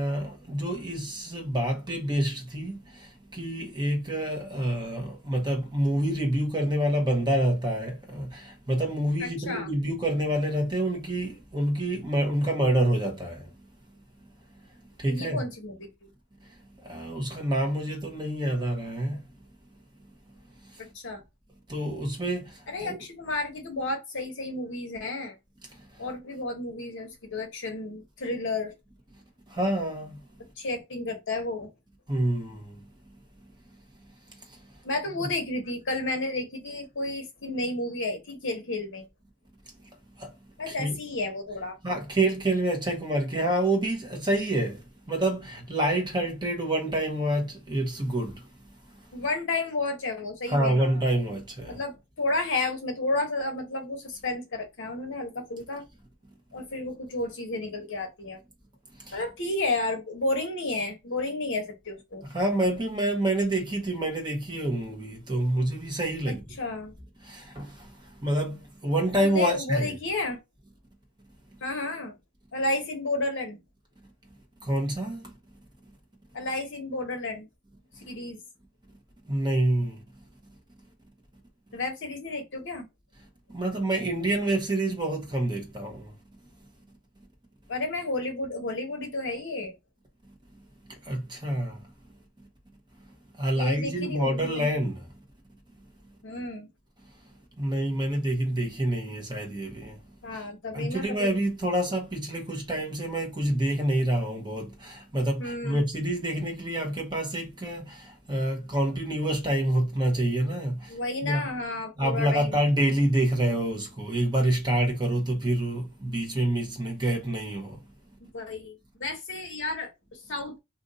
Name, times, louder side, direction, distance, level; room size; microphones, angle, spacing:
voice 1, 0.0-2.8 3.3-13.4 15.0-15.4 16.8-19.2 21.7-22.5 22.8-23.0 29.5-30.2 32.1-32.8 40.2-40.3 40.7-41.0 41.8-44.8 45.1-48.4 50.5-51.8 59.1-59.2 62.3-66.4 67.3-67.7 68.2-69.9 74.7-75.2 79.3-80.0 83.5-86.1 91.1-91.8 93.4-95.0 97.6-100.0 100.7-110.9 111.2-111.4 112.0-117.8, right 1 dB, 20° right, 1.0 m, -27 dB
voice 2, 9.2-9.7 15.1-16.1 20.8-21.2 22.7-25.3 26.0-28.7 30.6-31.7 34.8-39.0 40.6-41.8 49.1-50.9 51.7-55.9 56.5-58.4 59.1-62.2 66.3-66.9 69.2-70.4 71.6-72.2 72.5-73.6 76.3-77.5 78.1-78.4 81.7-82.8 87.7-89.7 93.6-94.7 96.2-96.7 100.2-101.4 105.4-105.8 110.9-112.6 118.2-120.6, left 2 dB, 60° left, 1.0 m, -32 dB
2.7 x 2.5 x 3.9 m
head